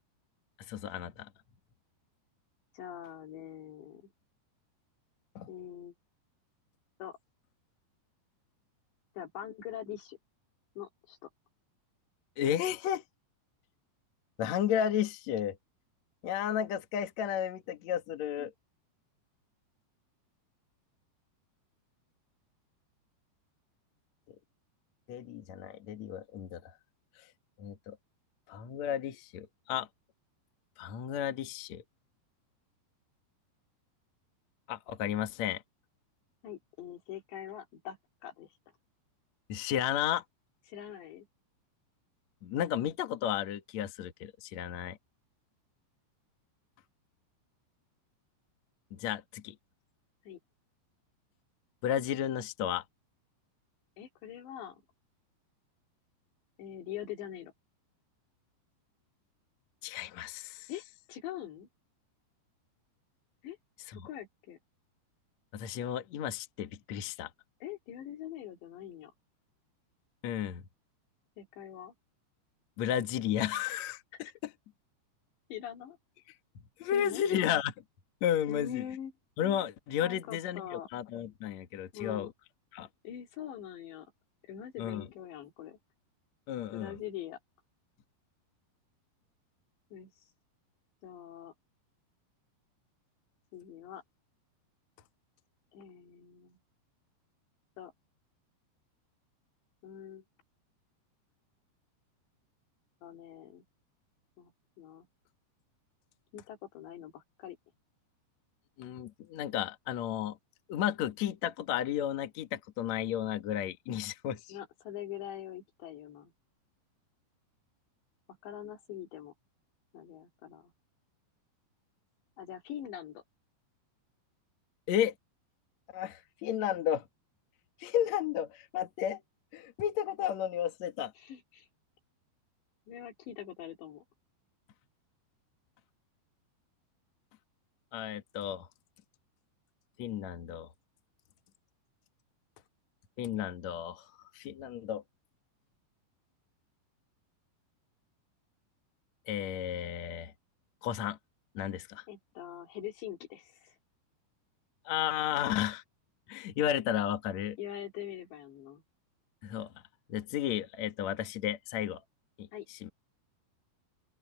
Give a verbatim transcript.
そうそう、あなた。じゃあね、えーっと、じゃあバングラディッシュの首都。えー、バングラディッシュ。いやー、なんかスカイスカナで見た気がする。デリーじゃない。デリーはインドだ。えっと、バングラディッシュ。あ、バングラディッシュ。あ、わかりません。はい、えー正解はダッカでした。知らな。知らない？なんか見たことはある気がするけど、知らない。じゃあ次。はい。ブラジルの首都は？え、これは、えーリオデジャネイロ。違いまえ、す。違うんえ、どこそう。やっけ？私も今知ってびっくりした。え、リオデジャネイロじゃないんや。うん。正解は？ブラジリア。知らな。ブラえ、マジで？ジリア。うん、えマジ。ー、俺もリオデジ知らんかっャネイロた。かなと思ったんやけど、違うん。うか。えーそうなんや。え、マジうん、勉強やん、これ。うん、ブラうん。ジリア。よし。じゃあ、次は、えーっと、うーんとね、そうだな。聞いたことないのばっかり。うん、なんか、あの、うまく聞いたことあるような、聞いたことないようなぐらいにしてほしい。な、それぐらいを行きたいよな。わからなすぎても、あれやから。あ、じゃあ、フィンランド。え、あ、フィンランド。フィンランド。待って。見たことあるのに忘れた。これは聞いたことあると思あえっと、フィンランド。フィンランド。フィンランド。えー、高さん。何ですか？う。えっと、ヘルシンキです。あー、言われたらわかる。言われてみればやんな。そう。で、次、えっと、私で最後にはい。し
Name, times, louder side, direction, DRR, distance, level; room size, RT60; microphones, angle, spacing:
voice 1, 0.7-1.3 5.4-5.5 12.4-13.0 14.4-15.6 16.2-18.5 25.1-26.7 27.6-28.0 28.5-29.9 30.8-31.8 34.7-35.6 39.5-40.2 42.4-45.0 48.9-49.6 51.8-52.8 59.8-60.7 63.9-64.1 65.5-67.3 70.2-70.6 72.8-74.5 76.8-77.7 78.2-78.8 79.4-82.3 82.7-82.9 84.8-85.1 86.5-86.9 108.8-110.4 110.7-114.6 124.9-125.1 125.9-127.0 127.8-129.2 129.5-131.1 137.9-138.7 140.0-140.7 143.2-144.0 144.4-145.0 149.3-150.3 150.8-151.2 151.5-152.0 154.9-155.8 156.3-157.6 159.4-159.7 160.1-162.0 162.4-162.5 162.8-162.9, left 10 dB, 55° left, 2.1 m, -33 dB
voice 2, 2.7-4.1 5.5-5.9 7.0-7.2 9.2-10.2 10.8-11.3 18.4-18.5 36.4-38.0 38.2-38.5 40.7-41.3 50.2-50.4 54.0-54.8 56.6-57.5 60.7-61.7 63.4-63.6 63.9-64.6 67.6-69.1 71.4-71.9 75.5-76.0 76.9-77.4 78.5-79.1 80.0-80.9 81.9-82.3 83.0-84.1 84.5-85.8 86.7-87.4 89.9-90.1 91.0-91.5 93.5-94.0 95.7-96.6 97.8-97.9 99.8-100.2 103.0-103.6 104.4-104.5 104.8-105.1 106.3-107.6 114.5-116.3 118.4-119.3 119.9-120.7 122.4-123.2 131.2-131.7 132.9-134.0 152.1-153.8 157.6-158.8 162.5-162.7, left 10 dB, 80° left, 4.9 m, -43 dB
open air
omnidirectional pair, 5.0 m